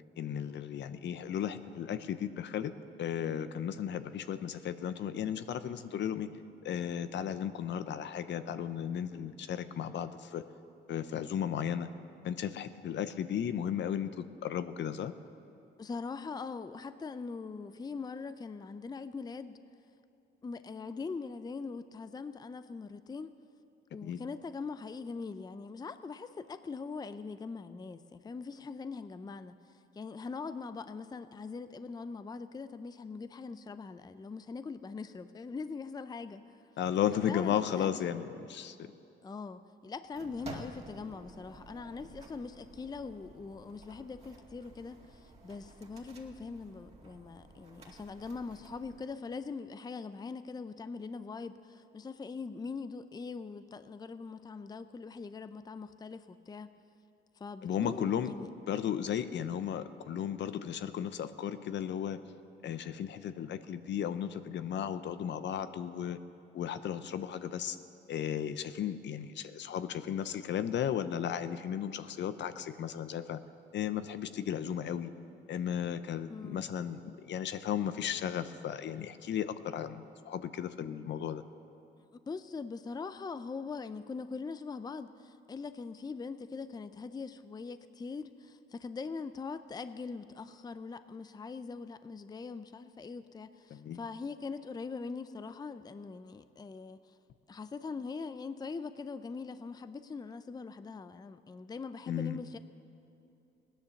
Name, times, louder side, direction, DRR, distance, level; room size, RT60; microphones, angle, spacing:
voice 1, 0.2-2.7 3.0-6.3 6.6-10.4 10.9-11.9 12.2-15.1 24.0-24.2 36.8-38.9 57.6-58.3 58.7-62.2 62.6-66.2 66.5-67.8 68.1-73.4 73.7-75.1 75.5-81.4 93.7-94.0 102.1-102.4, left 9 dB, 65° left, 12 dB, 0.7 m, -35 dB
voice 2, 15.8-19.6 20.4-23.3 23.9-29.6 29.9-36.6 37.1-37.9 39.2-56.7 57.4-58.5 76.3-76.7 82.3-97.1 97.5-102.6, left 4 dB, 20° left, 12 dB, 0.5 m, -42 dB
sound 1, 40.1-49.0, right 2 dB, 30° right, 2.3 m, -52 dB
17.5 x 10.0 x 7.1 m, 2.7 s
cardioid pair, 90°, 20 cm